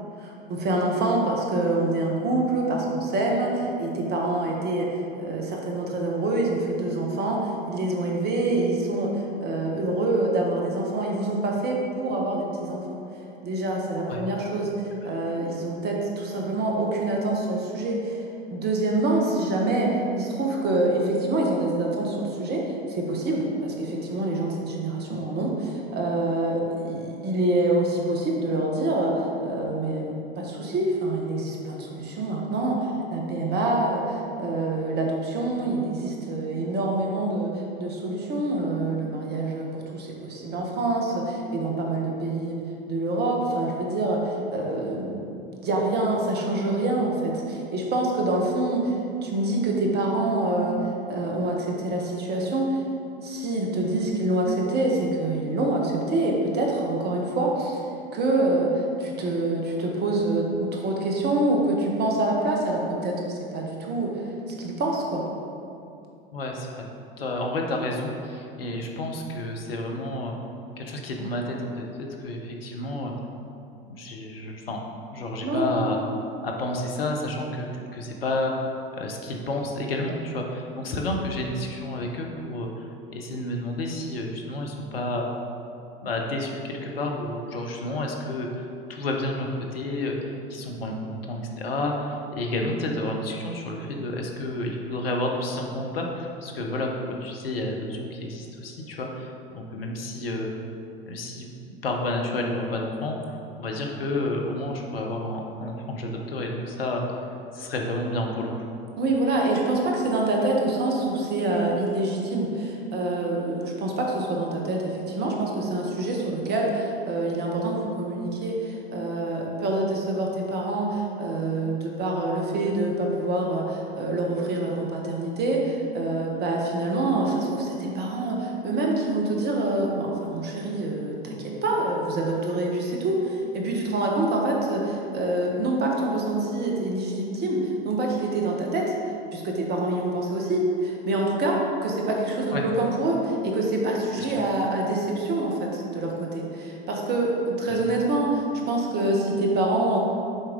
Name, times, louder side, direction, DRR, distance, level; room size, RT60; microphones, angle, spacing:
voice 1, 0.2-13.0 13.4-14.7 15.0-37.5 37.8-42.5 42.9-45.2 45.6-52.8 53.2-57.8 58.1-64.3 64.6-65.2 75.4-75.8 109.0-138.9 139.3-150.0, right 2 dB, 35° right, -1 dB, 1.2 m, -26 dB
voice 2, 66.3-66.9 67.2-70.3 70.8-73.1 73.9-74.8 75.1-76.0 76.4-77.7 77.9-78.7 78.9-85.3 86.0-88.6 88.9-100.5 101.1-107.0 107.5-108.5 142.5-142.6 147.8-147.9, left 1 dB, 75° left, 1 dB, 0.9 m, -30 dB
6.6 x 4.7 x 3.8 m, 2.6 s
figure-of-eight pair, 80°, 30 cm